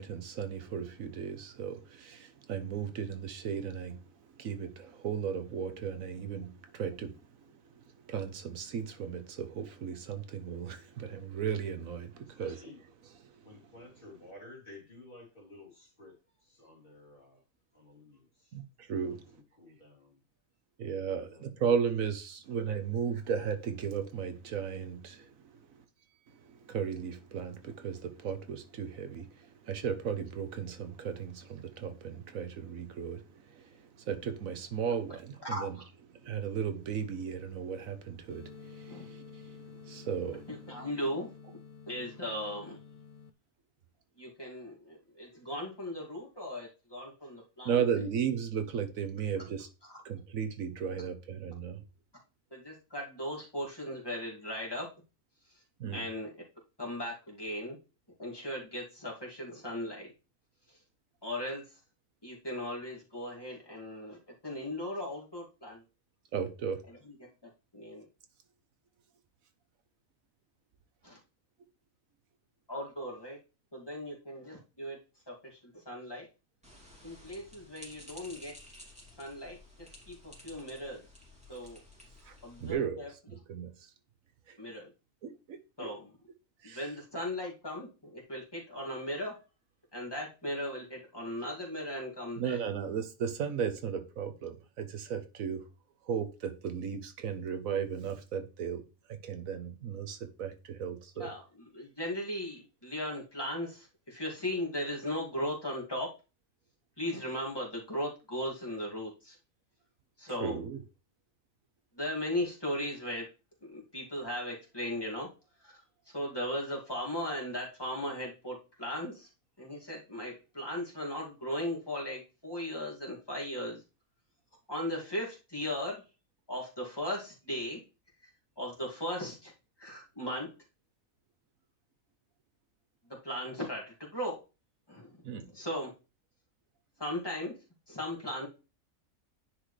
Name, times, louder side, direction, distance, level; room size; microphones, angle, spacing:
voice 1, 0.0-4.0 4.4-12.5 13.2-13.5 18.5-19.4 20.8-25.8 26.3-35.8 36.2-40.5 47.6-49.7 50.0-51.8 55.8-56.0 66.3-66.8 82.2-82.3 82.6-83.9 84.5-84.6 85.2-85.9 86.6-86.8 92.4-95.7 96.0-98.8 99.1-101.3 110.4-110.8 135.2-135.5, right 7 dB, 75° right, 1.3 m, -36 dB
voice 2, 12.2-12.8 13.2-17.4 17.7-18.6 18.9-20.2 21.2-21.6 22.5-22.9, left 2 dB, 40° left, 3.0 m, -54 dB
voice 3, 35.4-35.8 38.9-39.1 40.5-41.3 41.9-42.8 44.2-47.8 49.9-50.0 52.5-54.9 55.5-55.6 55.9-56.3 56.8-57.8 58.2-60.1 60.7-60.8 61.2-61.8 62.2-65.8 67.0-68.1 71.0-71.2 72.7-73.4 73.7-75.0 75.3-76.3 77.0-78.5 79.2-81.0 81.5-81.8 82.4-83.1 84.6-84.9 85.8-86.1 86.6-89.4 89.9-92.6 101.2-101.4 101.7-106.1 107.0-109.4 110.2-110.6 111.9-113.3 113.7-115.3 115.6-119.3 119.6-123.8 124.7-126.0 126.5-127.8 128.6-129.5 129.8-130.5 133.1-134.3 134.9-135.9 137.0-137.5 137.9-138.5, left 1 dB, 15° left, 2.2 m, -37 dB
sound 1, 38.3-43.3, left 6 dB, 65° left, 0.3 m, -50 dB
sound 2, 76.6-82.7, left 1 dB, 5° right, 2.5 m, -53 dB
9.9 x 4.7 x 3.2 m
omnidirectional pair, 1.4 m